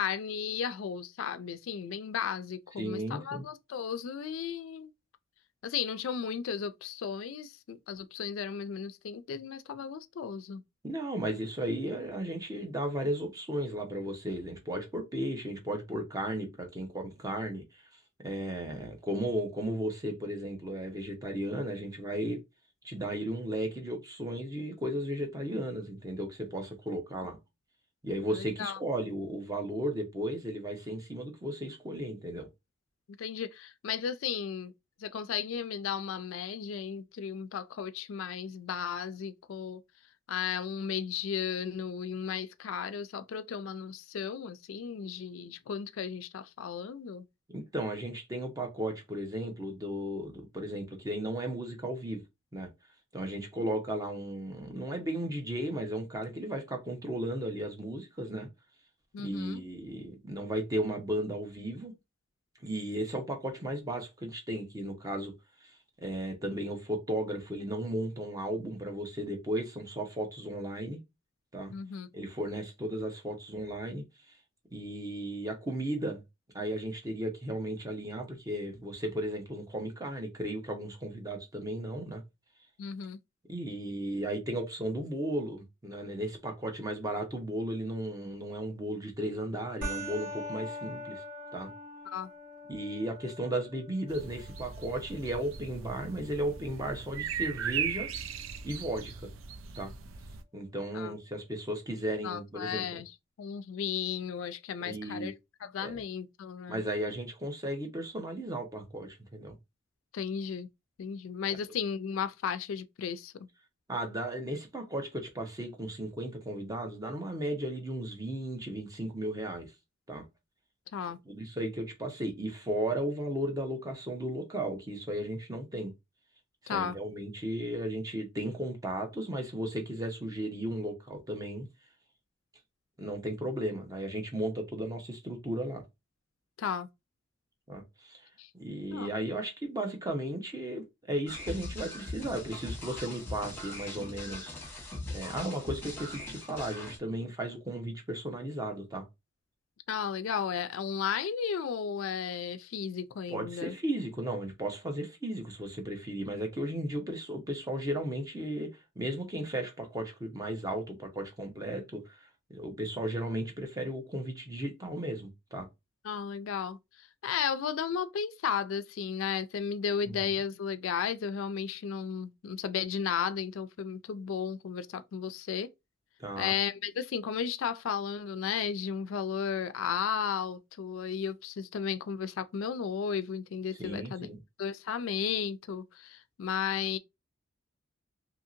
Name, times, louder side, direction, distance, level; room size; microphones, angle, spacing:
voice 1, 0.0-4.9 5.6-10.6 28.3-28.8 33.2-34.7 35.0-39.8 40.3-47.2 59.1-59.6 71.7-72.1 82.8-83.2 92.1-92.3 100.9-101.2 102.2-103.1 103.4-105.3 105.6-106.8 110.1-110.7 111.0-113.5 120.9-121.2 126.7-127.0 136.6-136.9 138.4-138.5 138.9-139.1 149.9-153.7 166.0-166.8 167.2-175.7 176.4-184.3 184.6-187.0, left 7 dB, 80° left, 0.4 m, -34 dB
voice 2, 2.8-3.4 10.8-17.8 18.2-22.4 22.8-27.4 28.0-32.5 47.5-52.2 52.5-52.7 53.1-58.5 59.2-61.9 62.6-65.3 65.6-65.7 66.0-71.0 71.5-71.7 72.1-74.0 74.7-76.2 76.5-82.2 83.5-91.2 91.5-91.7 92.7-98.1 98.6-99.3 99.8-99.9 100.5-103.0 104.8-105.3 105.8-106.0 106.7-109.6 113.9-119.7 120.1-120.2 121.1-125.9 126.6-131.7 133.0-135.8 137.7-138.3 138.6-144.5 145.1-149.0 153.3-165.7 170.1-170.2 176.2-176.5 183.8-184.4, right 1 dB, 20° right, 0.8 m, -35 dB
sound 1, 89.8-98.8, equal, 45° right, 1.4 m, -44 dB
sound 2, 94.1-100.4, right 7 dB, 75° right, 0.4 m, -38 dB
sound 3, 141.3-147.0, left 2 dB, 10° left, 1.1 m, -41 dB
2.8 x 2.7 x 2.5 m
head